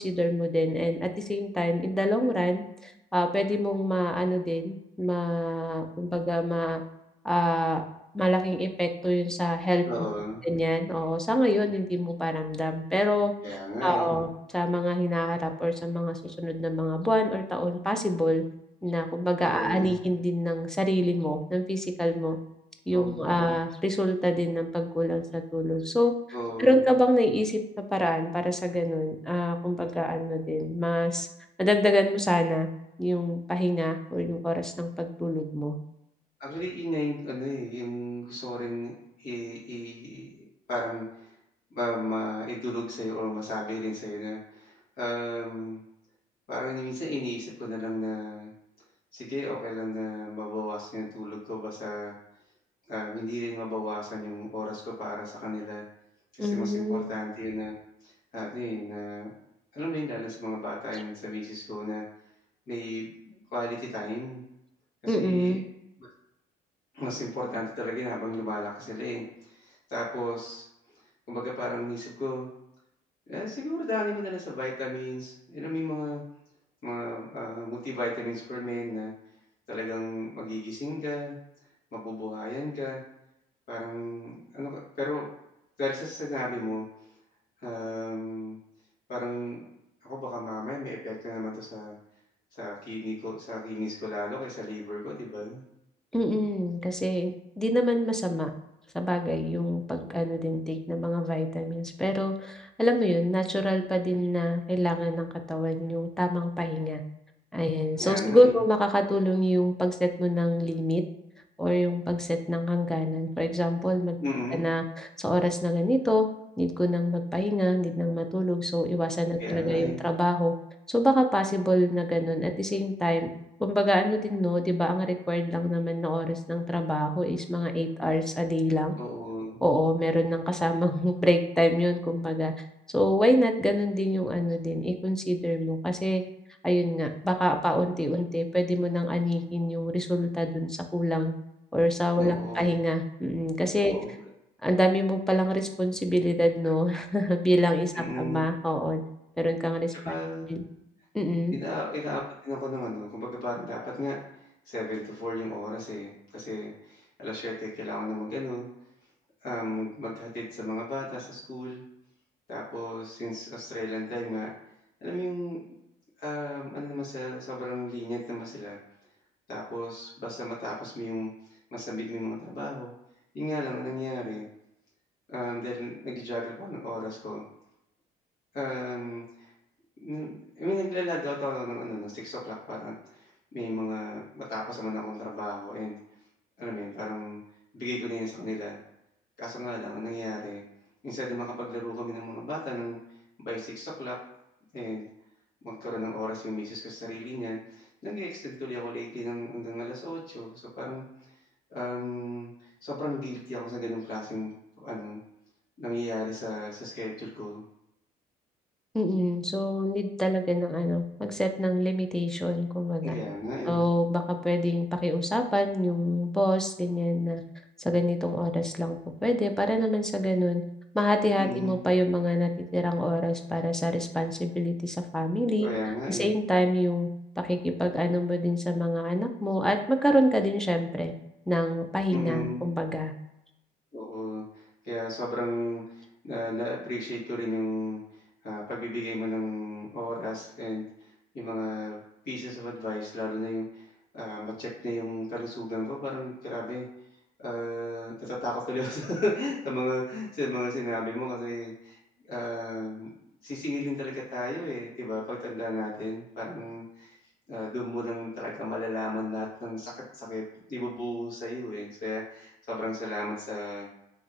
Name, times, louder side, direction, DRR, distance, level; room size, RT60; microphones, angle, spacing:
voice 1, 0.0-6.8 7.2-7.8 8.1-9.9 10.4-13.3 13.8-18.4 18.8-22.4 22.9-26.1 26.6-31.3 31.6-32.7 33.0-35.8 56.4-57.1 65.1-65.6 96.1-98.5 98.9-107.0 107.5-111.0 111.6-114.2 114.5-116.3 116.6-120.5 120.9-123.3 123.6-129.0 129.6-132.5 132.9-136.2 136.6-141.3 141.7-144.0 144.6-149.0 149.4-149.9 150.5-150.6 151.1-151.6 208.9-213.2 213.6-217.4 217.8-220.6 220.9-225.7 226.1-227.1 227.4-231.1 231.5-233.1, equal, 5° left, 5 dB, 0.3 m, -26 dB
voice 2, 9.9-10.4 13.4-14.1 19.4-20.0 22.9-23.4 26.3-26.8 36.4-38.9 39.2-40.4 40.7-41.3 41.7-45.8 46.5-48.5 49.1-52.1 52.9-55.8 56.4-57.7 58.0-59.3 59.7-62.0 62.7-64.4 65.0-65.5 66.0-66.1 66.9-70.7 71.3-72.5 73.3-76.2 76.8-79.1 79.7-81.4 81.9-83.0 83.7-85.3 85.8-86.8 87.6-88.6 89.1-89.7 90.0-91.9 92.5-95.6 108.0-108.6 114.2-114.6 119.4-120.0 129.0-129.6 142.2-142.8 143.8-144.1 147.9-148.5 149.9-150.5 151.5-158.7 159.4-161.8 162.5-164.5 165.0-165.6 166.2-168.8 169.5-172.9 173.3-174.4 175.3-177.4 178.5-179.5 180.0-186.0 186.6-187.4 187.7-188.8 189.4-190.6 191.0-193.0 193.4-194.2 194.7-195.1 195.6-201.3 201.7-204.5 204.8-205.2 205.8-207.6 213.0-213.9 221.4-221.8 225.4-226.3 232.1-232.6 233.9-242.0 242.2-246.8 247.4-252.0 252.3-253.1 253.4-257.2 257.5-260.4 260.7-263.9, left 1 dB, 60° left, -6 dB, 1.3 m, -34 dB
3.2 x 2.7 x 2.5 m, 0.83 s
cardioid pair, 110°, 17 cm